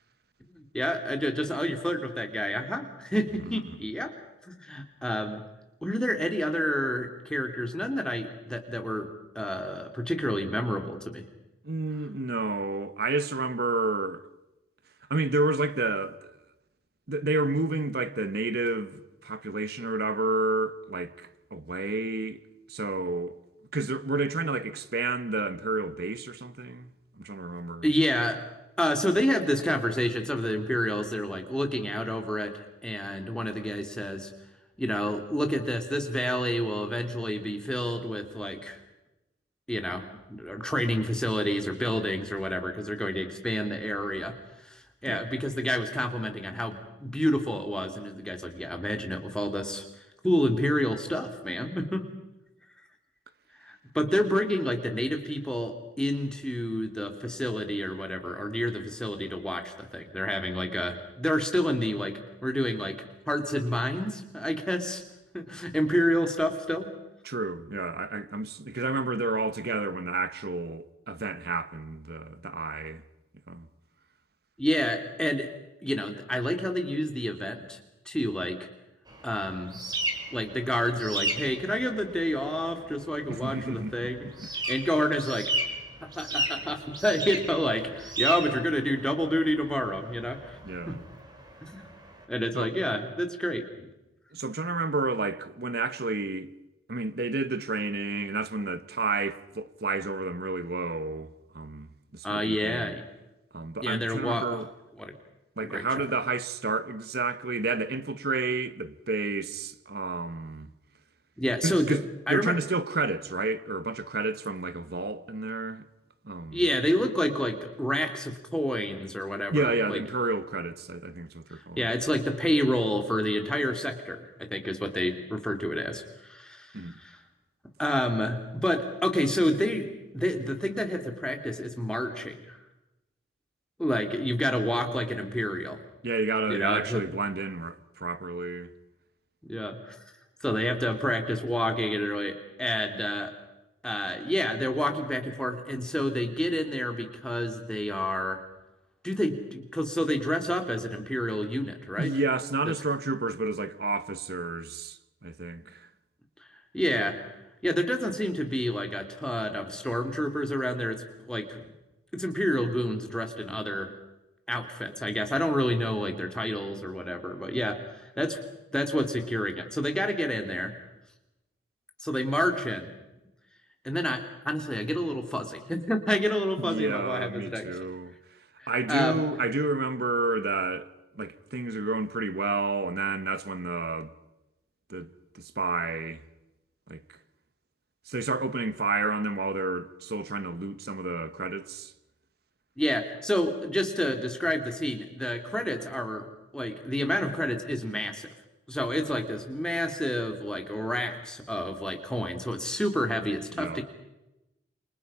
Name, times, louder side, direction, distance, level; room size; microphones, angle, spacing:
voice 1, 0.6-4.1 4.4-5.4 5.8-11.3 27.8-28.4 28.8-34.3 34.8-38.8 39.7-44.4 45.0-49.8 50.2-52.1 53.6-65.0 65.3-66.9 74.6-75.5 75.8-77.8 78.1-78.7 79.2-79.8 80.3-84.3 84.7-85.5 86.0-90.4 90.9-91.0 91.6-91.8 92.3-93.7 102.2-103.0 103.8-104.6 105.0-105.1 105.7-105.9 111.4-112.0 112.3-112.5 116.5-120.0 121.8-127.2 127.8-132.6 133.8-135.8 136.5-137.0 139.4-140.0 140.4-143.3 143.8-148.4 149.0-152.1 152.6-152.7 156.7-157.3 157.6-161.7 162.1-163.9 164.5-168.4 168.7-170.7 172.0-172.9 173.8-177.8 178.6-179.2 192.8-196.3 196.5-198.3 198.7-203.8, equal, 5° left, 2.8 m, -29 dB
voice 2, 11.6-14.2 15.1-16.3 17.1-22.4 22.7-23.4 23.7-26.9 27.2-27.9 45.1-45.2 67.2-73.0 73.5-73.7 83.3-84.5 90.6-91.1 92.5-92.7 94.3-96.5 96.9-102.9 103.5-104.7 105.6-110.7 111.6-112.0 112.3-115.9 116.2-116.6 119.5-121.9 126.7-126.9 136.0-138.7 152.0-155.9 156.9-157.0 176.6-178.1 178.7-180.9 181.1-184.1 184.9-186.2 186.9-187.0 188.1-191.9 203.5-203.8, right 3 dB, 60° right, 1.2 m, -30 dB
sound 1, 79.1-92.2, right 2 dB, 25° right, 3.5 m, -34 dB
28.5 x 25.5 x 5.7 m
head